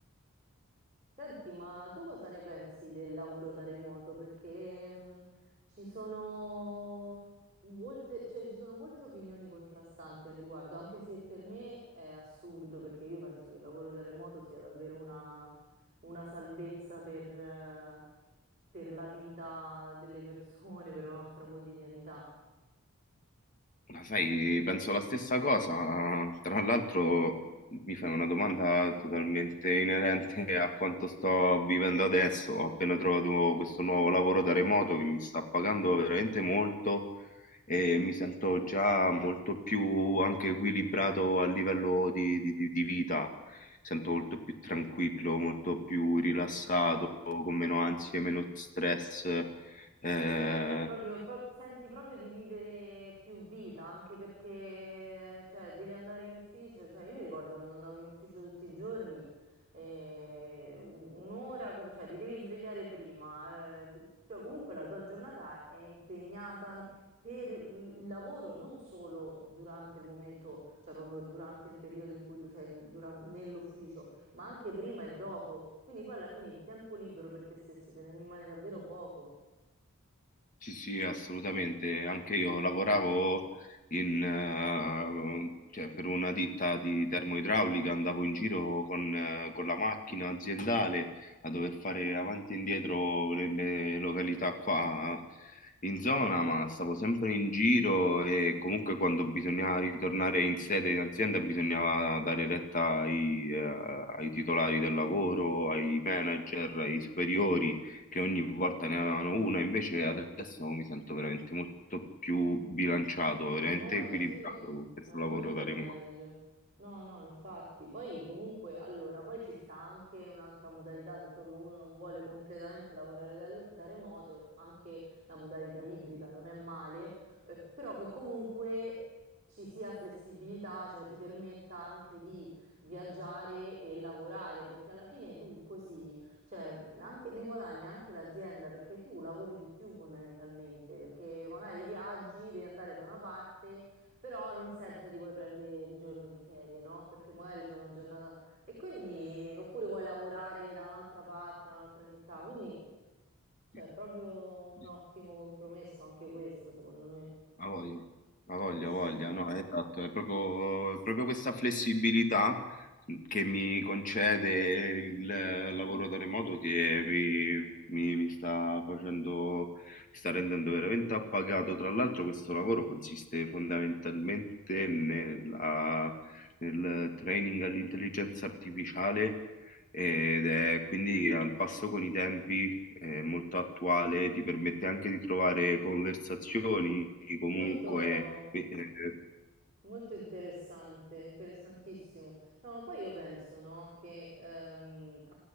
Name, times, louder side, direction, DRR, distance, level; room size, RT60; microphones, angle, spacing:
voice 1, 1.2-5.2 5.7-7.2 7.6-15.5 16.0-18.0 18.7-22.3 50.2-59.3 59.7-66.9 67.2-75.6 75.9-79.3 113.6-114.8 115.1-116.3 116.8-129.0 129.5-143.9 144.2-152.8 153.7-157.3 158.8-159.2 187.5-188.7 189.8-192.3 192.6-195.3, right 1 dB, 30° right, -5 dB, 6.1 m, -44 dB
voice 2, 23.9-27.4 27.7-37.0 37.7-50.9 80.6-115.9 157.6-158.0 158.5-179.3 179.6-182.7 183.0-188.2 188.5-189.2, left 1 dB, 35° left, 6 dB, 2.3 m, -31 dB
28.0 x 14.5 x 8.7 m, 1.1 s
head